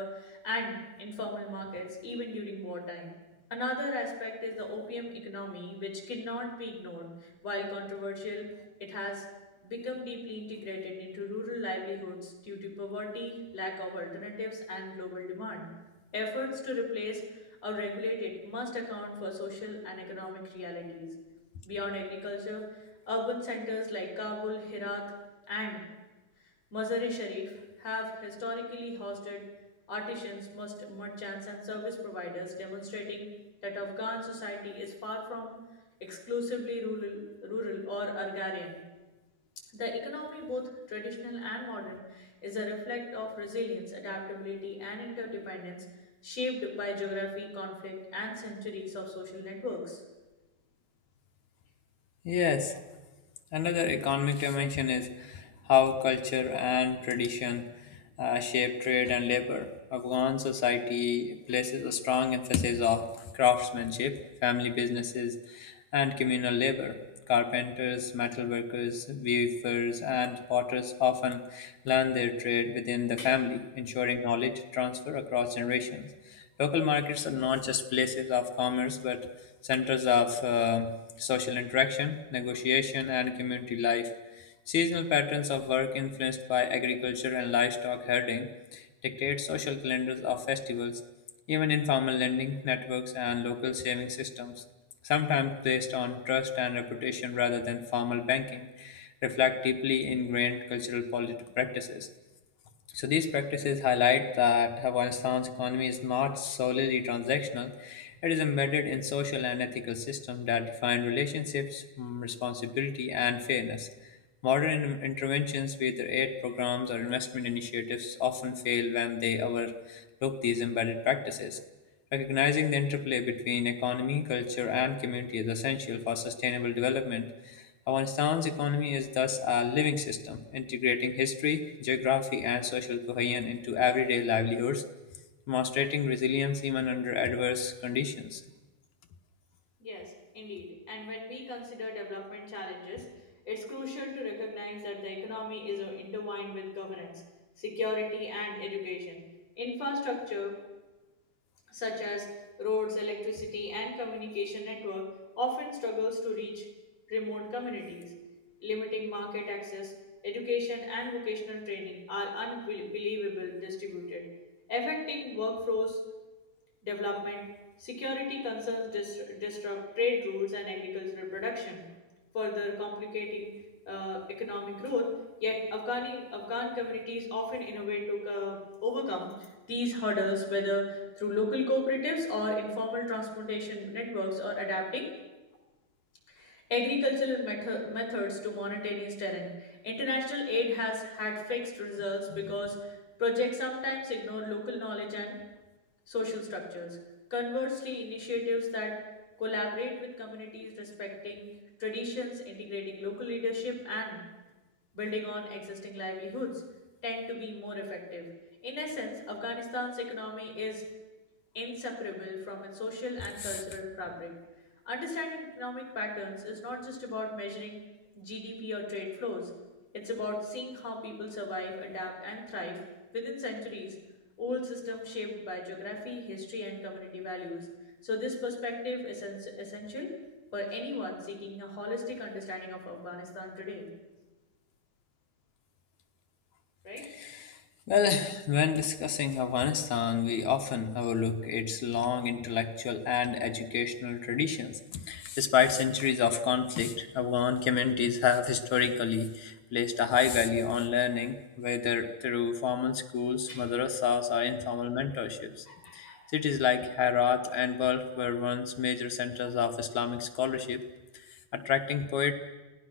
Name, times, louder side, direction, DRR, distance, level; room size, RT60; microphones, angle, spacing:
voice 1, 0.0-3.1 3.5-8.4 8.8-9.2 9.6-15.7 16.1-17.2 17.6-21.1 21.6-22.6 23.1-25.0 25.5-25.8 26.7-29.4 29.9-33.3 33.6-35.5 36.0-38.8 39.7-45.8 46.2-50.0 73.2-73.3 139.8-143.1 143.5-147.2 147.6-149.2 149.6-150.6 151.7-152.3 152.6-155.1 155.4-156.7 157.1-158.1 158.6-159.9 160.2-164.3 164.7-166.0 166.8-167.5 167.8-171.8 172.3-173.5 173.9-175.1 175.4-185.1 186.3-195.4 196.1-197.0 197.3-198.9 199.4-201.5 201.8-204.2 204.9-206.6 207.0-208.3 208.6-210.8 211.5-214.3 214.9-217.8 218.1-219.5 219.9-222.8 223.1-224.0 224.4-227.7 228.0-230.1 230.5-233.9 236.8-237.1 253.5-253.6 255.7-256.3, left 2 dB, 55° left, 2 dB, 5.1 m, -35 dB
voice 2, 52.2-52.7 53.5-63.1 63.3-67.0 67.3-79.2 79.6-91.0 91.5-94.5 95.0-102.1 102.9-113.9 114.4-121.6 122.1-134.8 135.5-138.4 192.3-192.4 213.4-213.6 237.0-237.6 237.9-255.7 255.9-260.8 261.1-262.3, left 8 dB, 70° left, 6 dB, 2.3 m, -29 dB
28.0 x 17.5 x 6.2 m, 1.1 s
omnidirectional pair, 3.6 m